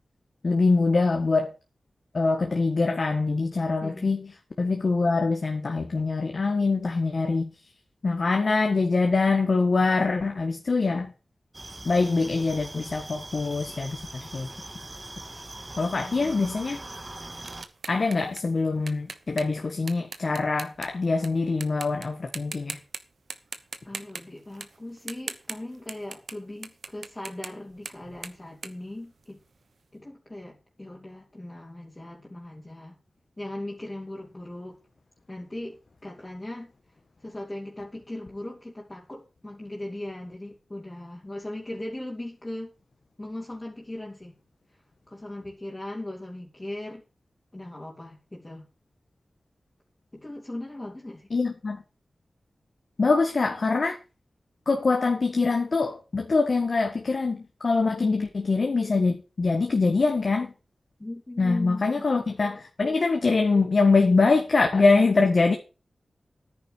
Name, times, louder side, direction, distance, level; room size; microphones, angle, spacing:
voice 1, 0.4-1.5 2.1-4.3 4.6-7.5 8.0-11.1 11.8-14.0 14.3-14.5 15.8-16.8 17.9-22.8 51.3-51.8 53.0-54.0 54.7-60.5 61.4-65.6, left 3 dB, 60° left, 1.6 m, -24 dB
voice 2, 3.8-4.2 15.9-16.4 23.8-29.4 29.9-33.0 33.4-34.8 35.3-36.7 37.2-42.7 43.2-44.3 45.1-47.0 47.5-48.6 50.1-51.3 61.0-62.1, left 1 dB, 25° left, 3.1 m, -38 dB
sound 1, 11.5-17.6, right 2 dB, 35° right, 1.8 m, -41 dB
sound 2, 16.4-21.3 21.6-22.1 22.3-23.0 23.3-26.4 26.6-29.6, right 4 dB, 75° right, 1.1 m, -40 dB
10.5 x 9.6 x 5.0 m
cardioid pair, 60°, 0 cm